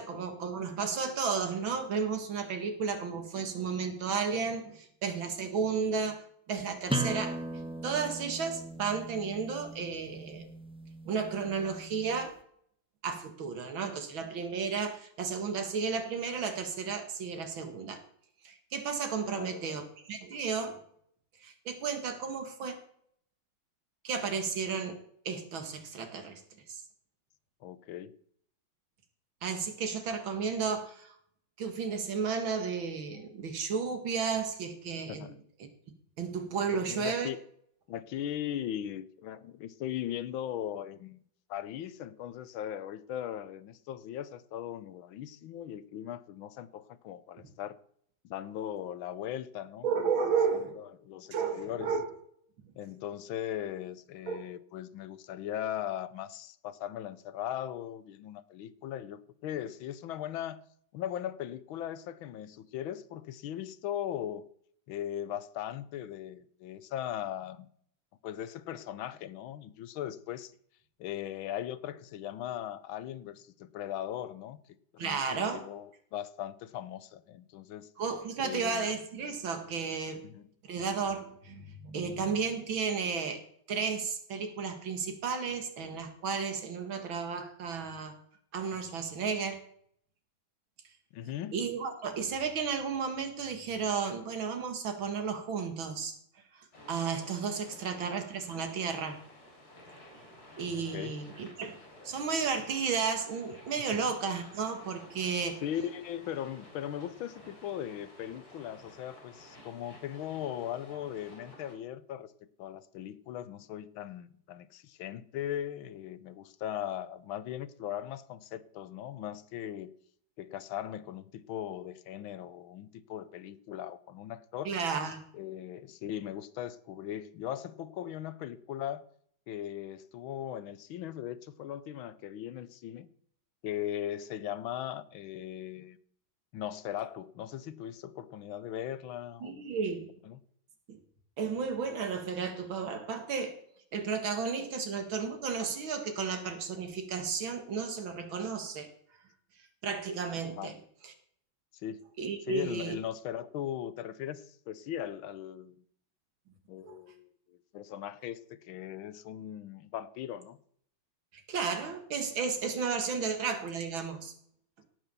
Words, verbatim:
como, como nos pasó a todos, ¿no? Vemos una película como fue en su momento Alien, ves la segunda, ves la tercera, todas ellas van teniendo eh, una cronología a futuro, ¿no? Entonces la primera, la segunda sigue la primera, la tercera sigue la segunda. ¿Qué pasa con Prometeo? Prometeo te cuenta cómo fue que aparecieron estos extraterrestres. Ok. Así que yo te recomiendo que un fin de semana de, de lluvia, si es que en, en, en tu pueblo llueve. Aquí, aquí estoy viviendo en París, entonces eh, ahorita en estos días ha estado nubladísimo y el clima pues, no se antoja como para estar dando la vuelta, ¿no? Los exteriores. Entonces, eh, pues me gustaría más pasármela encerrado, viendo una película, y yo creo que sí es una buena, una buena película esa que me sugieres, porque sí he visto eh, bastante de, de esa, pues de ese personaje, ¿no? Incluso después eh, hay otra que se llama Alien versus Depredador, ¿no? Que claro. Es bastante famosa, entonces... Justo eh, te iba a decir eso, que Predador... Eh, también tiene tres películas principales en las cuales en una trabaja Arnold Schwarzenegger. Uh-huh. y, bueno, y se ve que en algún momento dijeron, bueno, vamos a ponerlos juntos a estos dos extraterrestres en la Tierra. Y, okay. y son muy divertidas, medio locas, ¿no? Porque... Sí, pero, pero me gusta ese tipo de películas, o sea, pues como tengo algo de mente abierta respecto a las películas, no soy tan, tan exigente, eh, me gusta más bien explorar más conceptos, ¿no? Más que, que casarme con un tipo de género, un tipo de película o con un actor. Yeah. Eh, sí, me gusta descubrir. Yo hace poco vi una película que estuvo en el cine, de hecho fue la última que vi en el cine, que se llama eh, Nosferatu. No sé si tuviste oportunidad de verla. Sí, ¿no? Es muy buena Nosferatu. Aparte, el protagonista es un actor muy conocido que con la personificación no se lo reconoce prácticamente. Ah, sí, y, sí el, el Nosferatu, ¿te refieres? Pues sí, al... al personaje este que es un vampiro, ¿no? Claro, es, es, es una versión de Drácula, digamos.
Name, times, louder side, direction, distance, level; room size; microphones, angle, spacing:
voice 1, 0.0-6.2 6.5-7.4 7.8-10.5 11.0-12.3 13.0-18.0 18.4-20.8 21.4-22.8 24.0-25.0 25.3-26.4 26.7-26.8 29.4-31.1 31.6-35.3 36.2-37.3 47.4-47.5 49.8-50.8 51.3-52.1 54.3-54.4 75.0-75.6 78.0-80.2 80.6-83.4 83.7-88.1 88.5-89.6 91.5-96.1 96.5-99.2 100.6-101.8 102.0-105.6 124.7-125.2 139.4-140.1 140.9-141.0 141.4-143.6 143.9-148.9 149.8-150.8 151.0-151.1 152.2-153.0 156.8-157.0 161.5-164.3, right 5 dB, 75° right, 2.5 m, -33 dB
sound 1, 6.9-12.3, right 1 dB, 5° right, 0.5 m, -38 dB
voice 2, 19.2-19.8 27.6-28.1 35.1-35.3 36.7-37.4 37.9-41.2 41.5-47.8 48.2-49.9 50.8-51.9 52.8-60.6 60.9-64.4 64.9-67.7 68.2-70.5 71.0-74.6 74.9-77.9 78.4-78.9 80.2-80.5 91.1-91.6 97.7-98.0 100.8-101.2 103.9-104.1 105.6-112.3 112.6-119.9 120.4-124.7 125.3-129.0 129.5-133.1 133.6-136.0 136.5-139.7 140.3-140.4 150.6-150.7 151.8-152.0 152.5-155.8 156.7-160.6, left 11 dB, 80° left, 1.5 m, -39 dB
sound 2, 96.7-111.7, left 1 dB, 45° left, 4.2 m, -53 dB
17.0 x 6.2 x 6.8 m
omnidirectional pair, 2.2 m